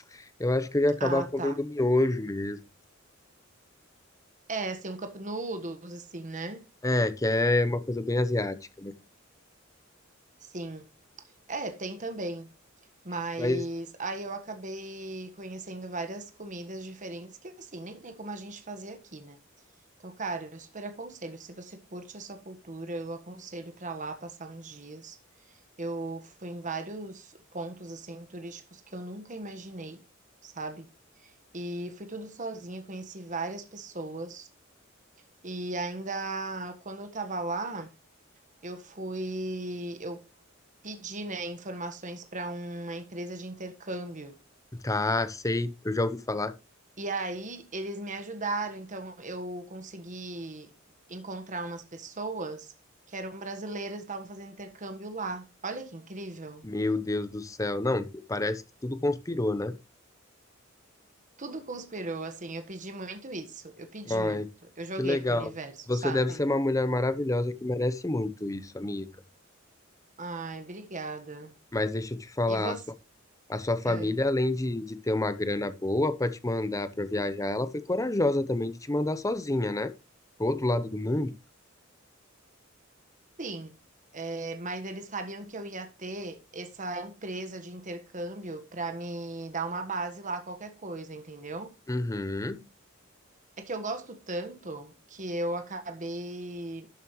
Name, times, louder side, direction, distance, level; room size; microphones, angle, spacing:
voice 1, 0.1-2.6 6.8-8.9 13.4-13.6 44.8-46.5 56.6-59.7 64.1-64.5 65.0-65.5 65.9-69.1 71.7-72.8 73.5-79.9 80.4-81.3 91.9-92.6, left 2 dB, 15° left, 0.7 m, -28 dB
voice 2, 1.0-1.6 4.5-6.6 10.4-10.9 11.5-12.5 13.0-19.4 20.0-25.2 25.8-30.0 30.4-30.9 31.2-34.5 35.4-37.9 38.6-40.2 40.8-44.4 47.0-50.7 51.1-52.7 53.1-56.6 61.4-64.4 64.8-66.4 70.2-71.5 72.5-72.8 73.8-74.1 83.4-83.8 84.1-91.7 93.6-96.9, right 2 dB, 40° right, 1.4 m, -37 dB
12.0 x 7.4 x 3.1 m
head